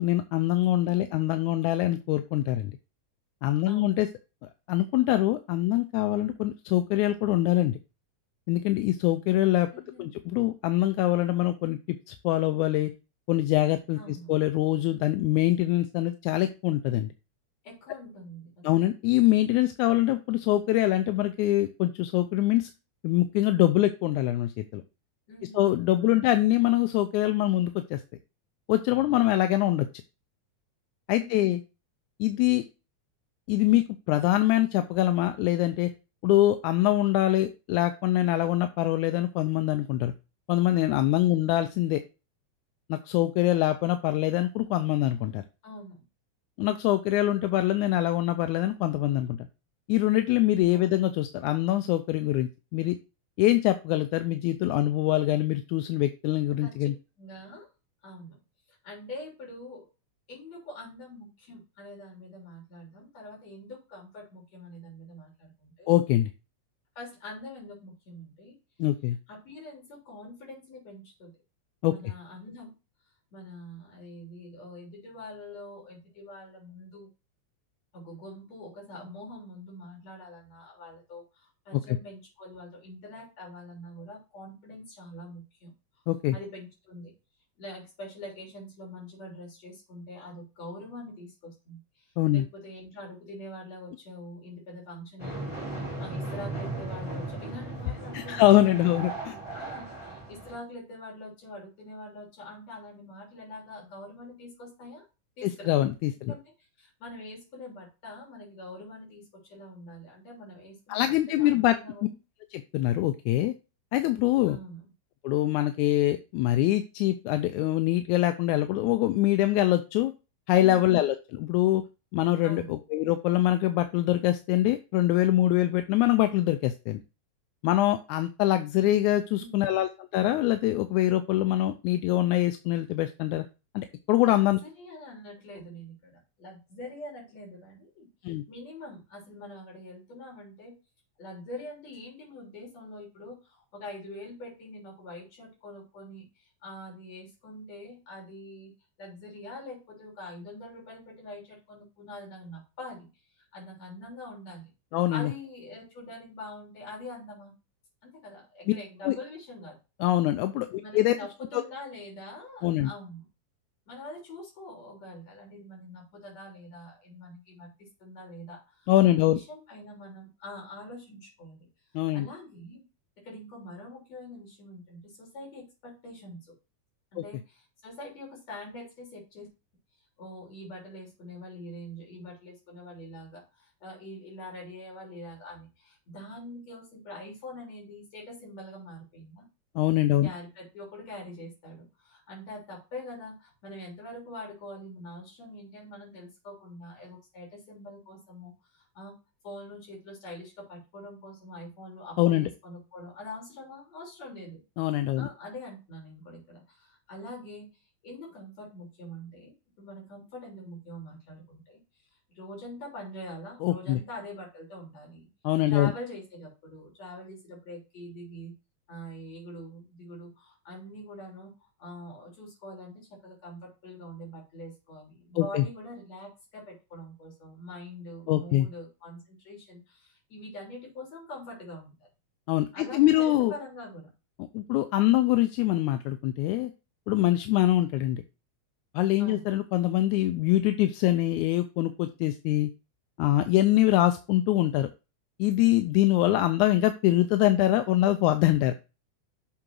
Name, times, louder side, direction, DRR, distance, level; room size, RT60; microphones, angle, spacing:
voice 1, 0.0-2.7 3.4-4.1 4.7-7.8 8.5-9.7 10.0-11.8 12.1-12.9 13.3-17.1 18.6-22.7 23.0-24.8 25.6-28.0 28.7-29.9 31.1-31.6 32.2-32.6 33.5-35.9 36.2-40.1 40.5-42.0 42.9-45.4 46.6-49.4 49.9-53.0 53.4-56.9 65.9-66.3 68.8-69.2 71.8-71.9 81.9-82.0 86.1-86.4 92.2-92.5 98.1-99.3 105.4-106.3 110.9-111.8 112.5-113.5 113.9-114.6 115.2-120.1 120.5-121.8 122.1-127.0 127.6-133.4 133.8-134.6 138.2-138.4 154.9-155.3 159.0-159.2 160.0-161.2 162.6-162.9 168.9-169.4 172.0-172.3 177.2-177.3 189.8-190.3 202.2-202.5 204.8-205.3 213.6-214.0 215.4-215.9 225.4-225.7 228.3-228.7 232.5-233.5 234.5-236.7 237.1-238.2 239.0-242.7 243.2-244.9 245.4-248.7, left 15 dB, 90° left, 9 dB, 2.0 m, -24 dB
voice 2, 0.8-1.2 3.7-4.0 9.7-10.1 14.0-14.4 17.6-18.8 25.3-25.7 26.0-26.3 31.2-31.5 41.3-41.6 45.6-46.0 50.7-51.0 56.6-56.9 57.2-57.7 58.0-58.4 58.7-59.9 60.3-65.9 67.0-68.6 69.3-71.3 71.9-72.7 73.3-77.1 77.9-85.7 86.3-87.1 87.6-95.5 96.0-98.9 99.5-99.9 100.1-105.0 105.4-105.8 106.3-112.1 114.5-114.9 122.4-122.7 129.3-129.7 134.2-138.1 138.5-140.7 141.2-148.7 149.0-153.1 153.4-154.7 155.1-157.5 158.0-159.7 160.8-163.3 163.9-171.7 172.1-172.8 173.2-176.5 177.1-179.5 180.2-189.5 190.1-199.1 199.4-204.6 205.2-207.7 208.0-211.8 212.3-215.3 215.7-218.5 218.9-232.1 232.7-234.1 239.2-239.5, left 1 dB, 60° left, -1 dB, 4.3 m, -44 dB
sound 1, 95.2-100.6, right 2 dB, 10° left, 2.3 m, -37 dB
7.4 x 3.9 x 4.5 m, 0.29 s
omnidirectional pair, 3.4 m